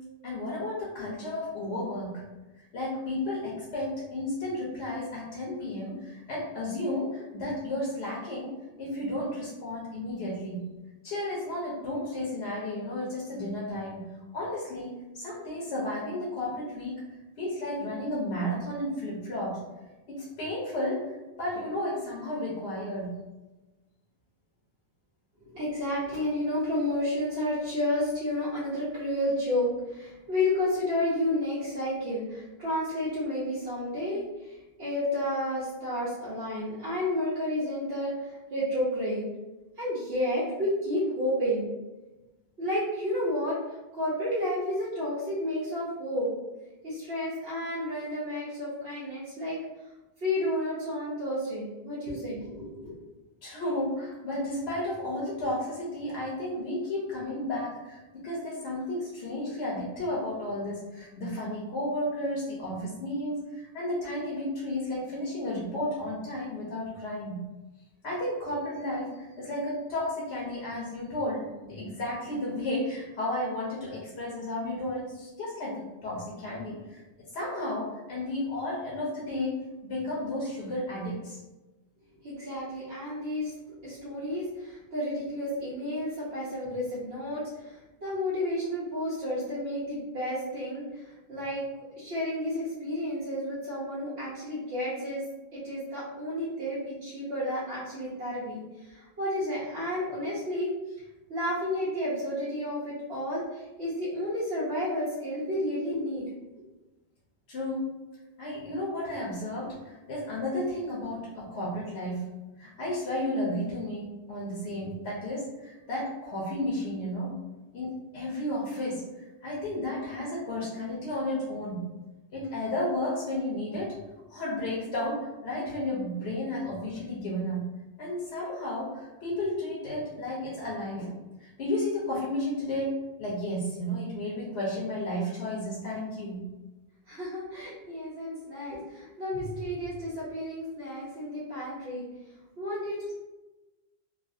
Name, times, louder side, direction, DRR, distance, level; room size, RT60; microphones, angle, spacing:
voice 1, 0.2-2.2 2.6-10.6 11.0-17.0 17.4-19.6 20.1-23.1 53.4-67.4 68.0-77.0 77.3-79.6 79.8-81.4 107.5-107.9 108.4-112.3 112.6-117.3 117.7-119.0 119.4-121.9 122.3-123.9 124.3-127.6 128.0-131.1 131.4-136.5 139.3-139.4, left 1 dB, 80° left, -5 dB, 1.0 m, -33 dB
voice 2, 25.4-39.2 39.8-41.7 42.6-46.3 46.8-49.6 50.2-52.9 82.2-83.5 83.8-91.6 91.9-95.2 95.5-100.9 101.3-106.6 137.1-142.0 142.6-143.1, left 1 dB, 90° right, -10 dB, 1.1 m, -31 dB
3.2 x 2.1 x 2.5 m, 1.1 s
omnidirectional pair, 1.1 m